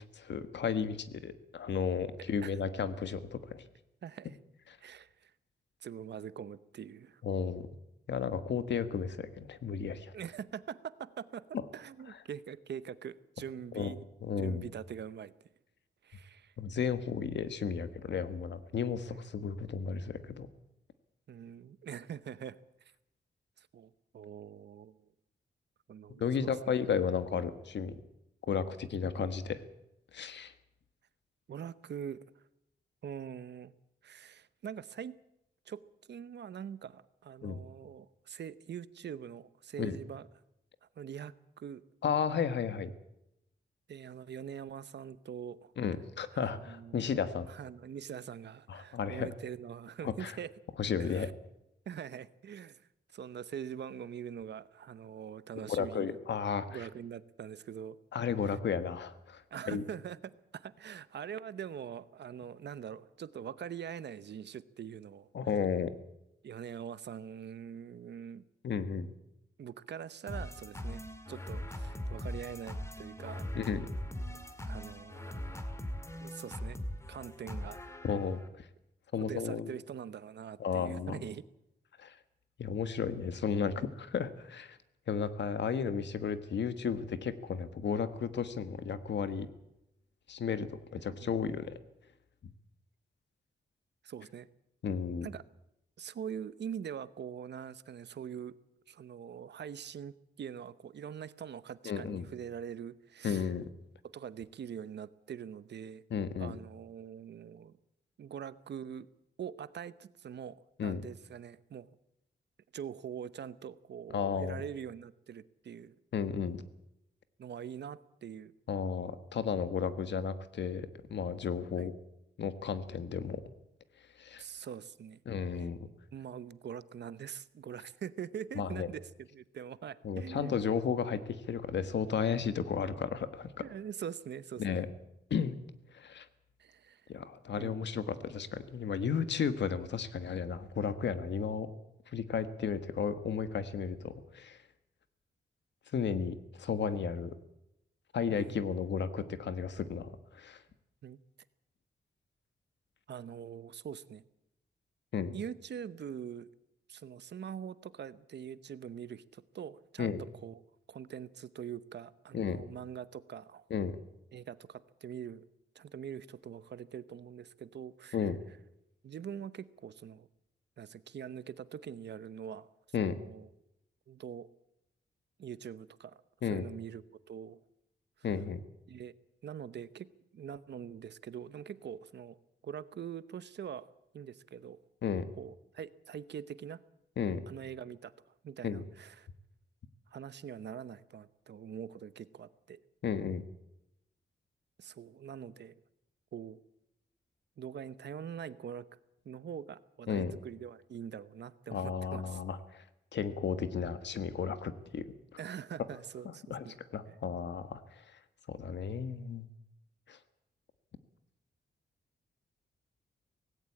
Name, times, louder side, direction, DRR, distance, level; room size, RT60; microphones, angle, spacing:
voice 1, 0.1-3.7 7.2-7.7 8.1-10.1 13.7-13.9 14.2-14.6 16.6-20.5 26.2-27.9 28.5-29.6 30.1-30.5 37.4-37.6 39.8-40.0 42.0-42.9 45.8-47.5 48.7-49.3 50.0-50.3 50.8-51.3 55.7-56.8 58.1-59.8 65.3-65.9 68.6-69.1 73.5-73.9 78.0-78.7 79.1-79.7 80.6-81.2 82.0-82.2 82.6-84.8 85.1-89.5 90.3-91.7 92.4-92.5 94.8-95.3 101.8-102.2 103.2-103.6 106.1-106.5 110.8-111.0 114.1-114.6 116.1-116.6 118.7-121.9 122.4-123.4 124.2-124.4 125.2-125.8 128.5-128.9 130.0-133.5 134.6-134.9 135.3-135.6 135.9-136.3 137.1-141.7 142.1-144.6 145.9-147.3 148.1-150.6 155.1-155.3 160.0-160.2 162.3-162.6 163.7-164.0 168.1-168.4 172.9-173.2 176.4-176.7 178.2-178.6 185.0-185.2 187.2-187.4 188.6-188.8 193.0-193.5 200.1-200.3 201.7-202.8 203.1-205.1 206.5-206.6 206.9-208.0 208.5-209.4 210.1-210.2, left 6 dB, 85° left, 12 dB, 1.5 m, -33 dB
voice 2, 4.0-4.4 4.8-5.3 5.8-7.2 10.1-15.3 16.0-16.5 19.1-19.2 21.3-22.6 23.6-25.0 25.9-26.7 29.0-29.3 31.5-32.4 33.0-33.7 34.0-35.2 35.7-35.8 36.1-40.3 41.0-41.8 43.9-45.7 46.3-47.1 47.5-50.5 51.0-51.3 51.9-52.8 53.1-56.2 56.7-58.0 59.5-65.3 66.4-68.4 69.6-73.4 74.7-75.4 76.2-76.8 77.1-77.8 79.2-81.4 91.2-91.3 94.0-94.5 95.2-95.4 96.0-98.6 98.9-103.5 104.0-106.0 106.4-107.8 108.2-109.1 109.4-111.9 112.7-116.0 117.4-118.5 121.8-121.9 124.4-125.2 126.1-130.5 133.6-134.8 136.6-137.1 137.6-137.8 148.3-148.6 151.0-151.2 153.1-154.2 155.3-156.5 156.9-160.6 160.9-163.6 164.3-165.4 165.7-168.3 169.0-170.3 170.8-172.7 173.0-173.5 174.1-174.5 175.4-176.2 176.4-177.6 178.2-178.3 178.9-179.1 179.4-182.4 182.6-183.9 184.1-184.8 185.4-186.8 187.5-188.1 188.4-189.3 190.1-192.8 194.8-195.7 196.3-196.6 197.6-198.9 199.2-202.4 205.4-206.8 207.1-207.2, right 8 dB, 75° right, 16 dB, 0.9 m, -44 dB
sound 1, 70.3-78.5, left 1 dB, 15° left, 2.2 m, -40 dB
18.0 x 17.0 x 8.5 m, 0.83 s
wide cardioid pair, 165°, 18 cm